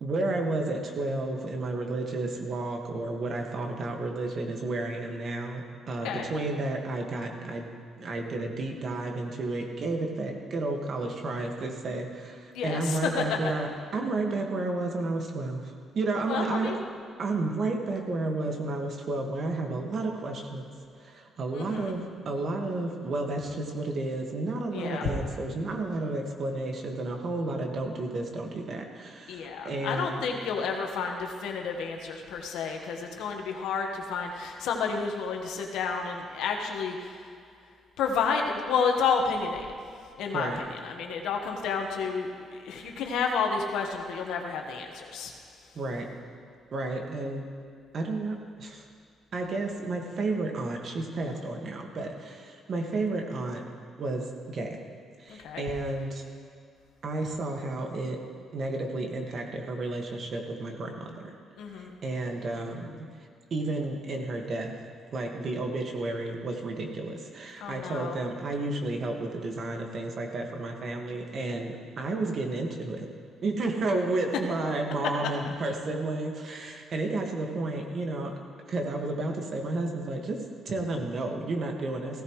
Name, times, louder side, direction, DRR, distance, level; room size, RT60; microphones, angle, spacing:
voice 1, 0.0-7.7 8.0-16.7 17.2-20.7 21.0-30.2 40.3-40.6 45.8-46.1 46.7-47.5 47.9-48.8 49.3-53.6 54.0-54.8 55.2-56.2 57.0-58.2 58.5-61.3 61.8-63.1 63.5-64.7 65.1-73.1 73.4-78.3 78.7-82.2, right 2 dB, 55° right, 2 dB, 1.8 m, -32 dB
voice 2, 5.9-6.3 12.5-13.2 16.2-16.8 21.5-21.9 24.7-25.1 29.3-37.2 38.0-39.7 40.2-45.3 55.3-55.6 61.6-62.0 67.6-68.2, left 5 dB, 90° left, 2 dB, 1.4 m, -30 dB
16.0 x 15.0 x 3.2 m, 2.3 s
cardioid pair, 90°, 0 cm